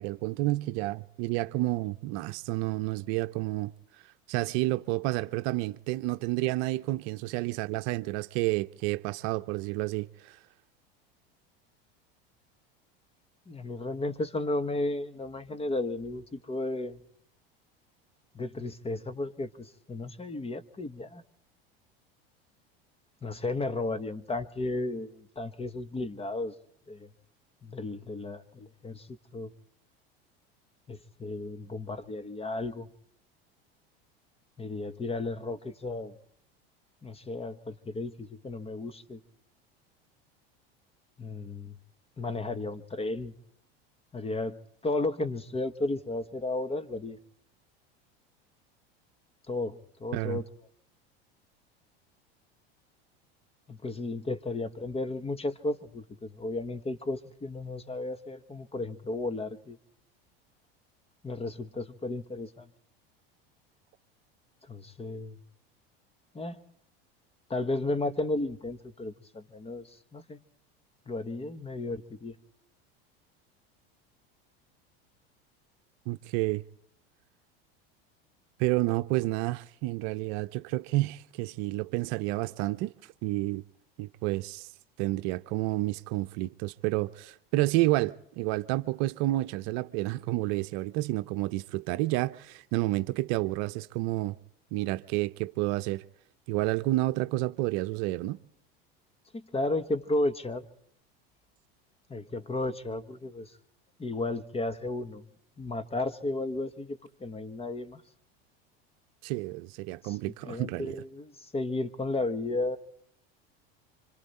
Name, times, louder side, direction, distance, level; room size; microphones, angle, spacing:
voice 1, 0.0-3.7 4.3-10.4 50.1-50.4 76.1-76.6 78.6-82.9 83.2-83.6 84.0-84.7 85.0-94.4 94.7-96.0 96.5-98.4 109.2-111.0, right 18 dB, 60° right, 0.8 m, -30 dB
voice 2, 13.5-17.0 18.3-21.2 23.2-26.5 26.9-27.1 27.6-29.5 30.9-32.9 34.6-36.2 37.0-39.2 41.2-41.8 42.2-43.3 44.1-47.2 49.5-50.4 53.7-59.8 61.2-62.7 64.7-65.4 66.3-66.6 67.5-70.4 71.1-72.4 99.3-100.7 102.1-103.6 104.0-105.2 105.6-108.0 110.0-112.8, left 2 dB, 20° left, 1.4 m, -34 dB
26.0 x 25.5 x 4.3 m
hypercardioid pair, 95°, 30 cm